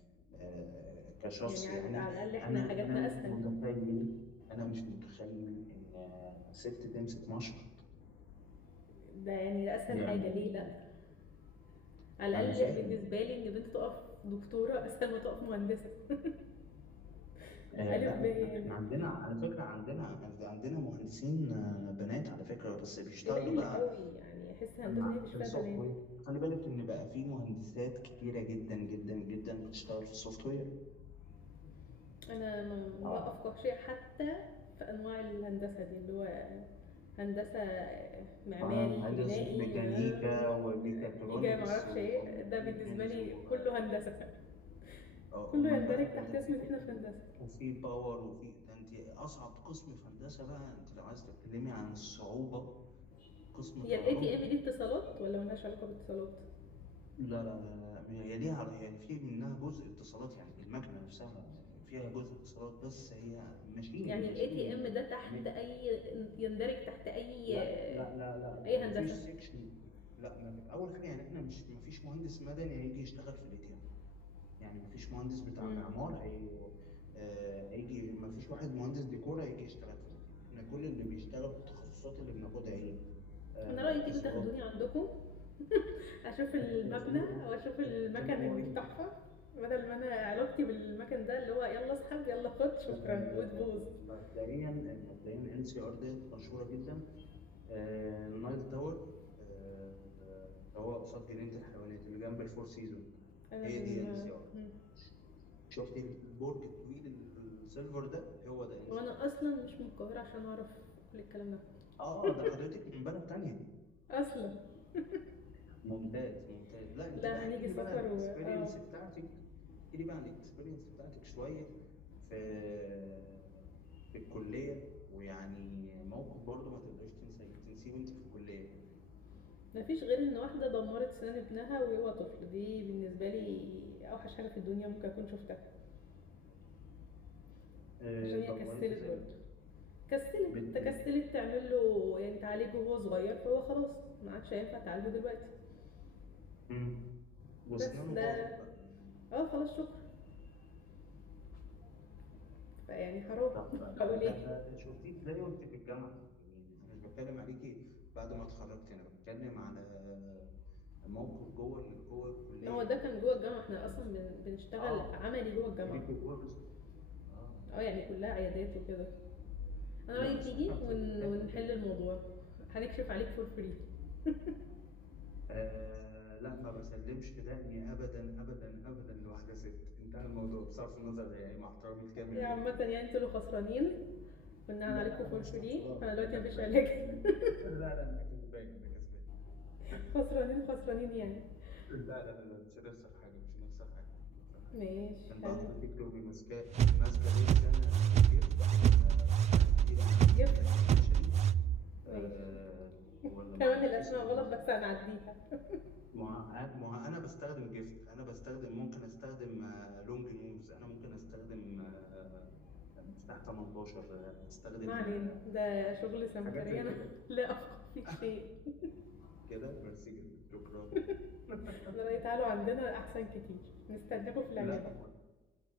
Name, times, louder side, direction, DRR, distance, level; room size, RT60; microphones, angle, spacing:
voice 1, 0.3-4.2 4.5-7.5 9.9-10.7 12.3-13.0 17.7-23.8 24.8-25.9 26.2-30.7 33.0-33.3 38.6-41.6 41.8-43.6 45.3-46.4 46.8-46.9 47.4-52.7 53.5-54.4 57.2-64.7 65.2-65.4 67.5-69.1 69.5-69.7 70.2-73.8 74.6-76.7 77.1-80.2 80.5-83.0 83.5-84.5 86.6-87.3 87.8-88.8 92.9-97.0 97.7-99.0 99.4-103.0 103.6-104.4 105.0-105.1 105.7-109.1 112.0-113.6 115.8-118.1 118.3-119.2 119.9-121.7 122.3-123.7 124.1-124.8 125.1-128.7 138.0-139.1 140.5-140.9 146.7-147.0 147.6-148.4 148.8-149.2 153.5-156.1 156.4-157.8 158.1-160.5 161.0-162.9 163.8-164.0 164.8-165.1 165.8-166.5 167.3-168.0 168.4-168.5 170.1-170.4 170.7-171.8 175.5-182.9 184.9-186.8 187.6-189.2 189.9-190.1 191.9-193.7 193.9-194.1 194.5-194.8 195.3-201.3 202.0-202.9 203.3-203.8 204.2-204.4 206.1-212.5 213.0-215.4 216.5-217.1 218.0-218.2 219.5-220.9 221.5-222.0 224.6-225.1, left 2 dB, 90° left, 1 dB, 4.4 m, -43 dB
voice 2, 1.4-3.4 9.1-10.6 12.2-13.9 14.2-15.8 16.1-16.3 17.4-17.5 17.9-18.8 23.2-25.8 32.3-34.4 34.9-36.6 37.2-40.7 41.0-44.1 44.9-45.0 45.5-47.1 53.8-56.3 64.0-68.0 68.6-69.1 75.6-75.8 83.7-85.1 85.7-89.1 89.5-92.8 93.0-93.8 103.5-104.7 108.9-110.6 111.1-111.6 112.2-112.5 114.1-114.6 114.9-115.2 117.2-118.7 129.7-135.6 138.2-138.5 138.8-139.2 140.1-143.9 144.2-145.4 147.7-148.5 149.3-149.9 152.9-154.4 162.6-166.0 167.7-169.1 170.1-172.2 172.7-173.8 174.2-174.6 182.3-184.0 184.7-187.0 187.2-187.6 189.9-191.4 191.7-191.8 194.7-195.1 195.4-195.7 200.3-200.5 202.1-202.3 203.2-203.3 203.6-205.2 205.5-205.8 214.8-217.0 217.3-217.6 218.0-218.4 218.8-218.9 220.9-221.2 221.7-223.6 223.9-225.1, left 5 dB, 60° left, 5 dB, 1.7 m, -37 dB
sound 1, 196.8-201.8, right 9 dB, 40° right, 0.5 m, -27 dB
23.5 x 12.0 x 5.0 m, 1.1 s
cardioid pair, 110°, 17 cm